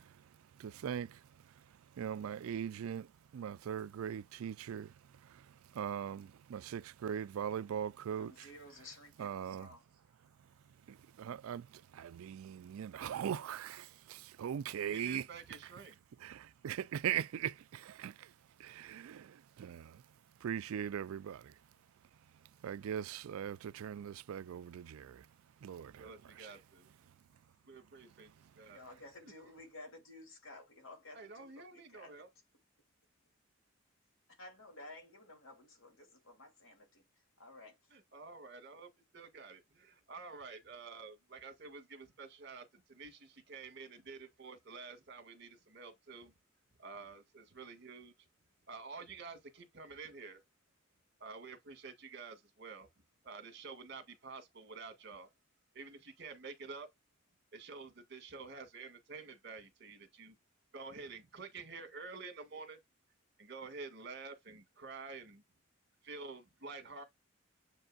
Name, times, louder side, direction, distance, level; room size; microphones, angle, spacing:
voice 1, 0.6-1.2 2.0-3.1 3.3-4.9 5.8-8.3 9.2-9.7 10.9-11.7 11.9-15.2 16.2-18.3 18.6-19.9 20.4-21.4 22.6-25.2 25.6-26.1, right 9 dB, 85° right, 0.3 m, -40 dB
voice 2, 8.2-9.9 28.6-32.3 34.3-37.9, left 2 dB, 70° left, 2.8 m, -54 dB
voice 3, 14.9-16.0 26.0-26.9 27.7-28.3 28.6-28.8 31.1-32.3 37.9-46.3 46.8-48.1 48.7-50.4 51.2-52.9 53.2-55.3 55.7-56.9 57.5-60.4 60.7-62.8 63.4-65.4 66.0-67.0, right 4 dB, 55° right, 2.0 m, -49 dB
7.8 x 5.2 x 2.4 m
head